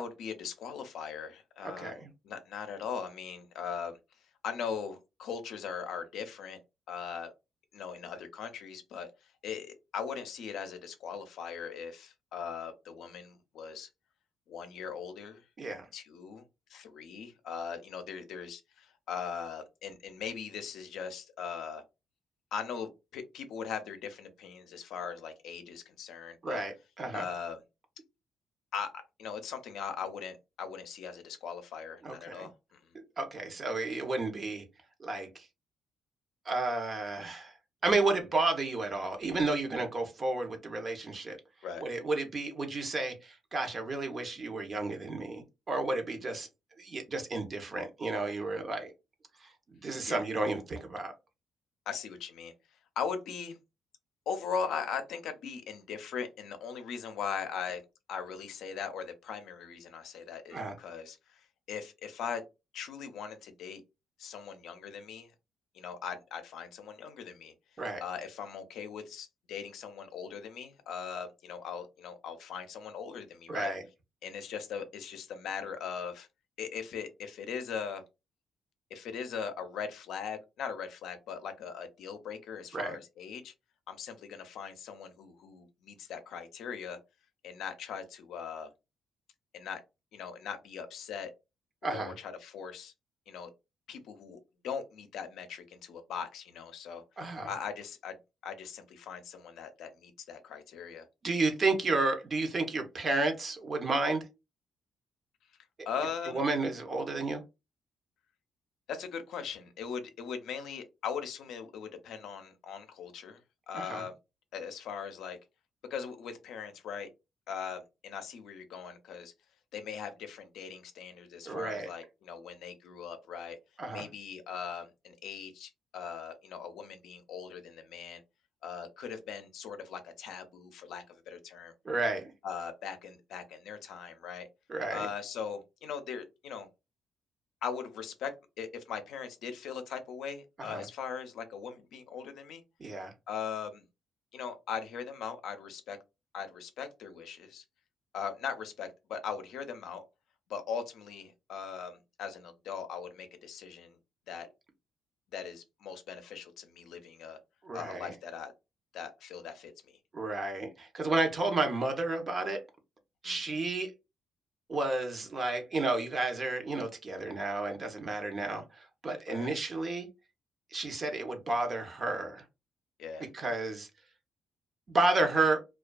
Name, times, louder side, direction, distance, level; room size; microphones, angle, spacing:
voice 1, 0.0-2.0 2.2-4.0 4.4-6.6 6.9-7.3 7.7-13.9 14.5-15.4 15.9-16.4 16.7-21.8 22.5-26.6 27.1-27.6 28.7-32.5 32.8-32.9 41.6-41.8 50.1-50.2 51.9-52.5 53.0-53.6 54.3-57.8 58.1-62.4 62.7-63.8 64.2-65.3 65.7-67.5 68.0-73.7 74.2-76.3 76.6-78.0 78.9-83.5 83.9-87.0 87.4-88.7 89.5-89.8 90.1-91.3 91.8-92.9 93.3-93.5 93.9-97.0 97.4-98.2 98.4-101.1 105.9-106.5 108.9-113.4 113.7-114.1 114.5-115.4 115.9-117.1 117.5-119.3 119.7-123.6 123.9-128.2 128.6-131.7 132.4-134.5 134.9-136.7 137.6-142.6 143.3-143.8 144.3-146.0 146.3-147.6 148.1-150.0 150.5-154.0 154.3-154.5 155.3-157.4 157.7-158.5 158.9-160.0 163.2-163.6 169.3-169.5 173.0-173.3, left 7 dB, 80° left, 0.5 m, -40 dB
voice 2, 1.6-2.1 15.6-15.9 26.4-27.3 32.0-32.5 33.2-34.6 35.0-35.5 36.5-37.5 37.8-41.4 41.8-46.5 46.8-48.9 49.4-51.1 60.5-60.8 67.8-68.0 73.5-73.8 82.7-83.0 91.8-92.1 97.2-97.5 101.2-104.2 106.3-107.4 113.7-114.0 121.4-121.9 123.8-124.1 131.8-132.3 134.7-135.1 140.6-140.8 142.8-143.1 157.6-158.1 160.1-162.6 163.2-163.9 164.7-170.1 170.7-172.4 173.3-173.9 174.9-175.6, right 2 dB, 40° right, 0.7 m, -32 dB
2.4 x 2.2 x 2.2 m
cardioid pair, 90°, 0 cm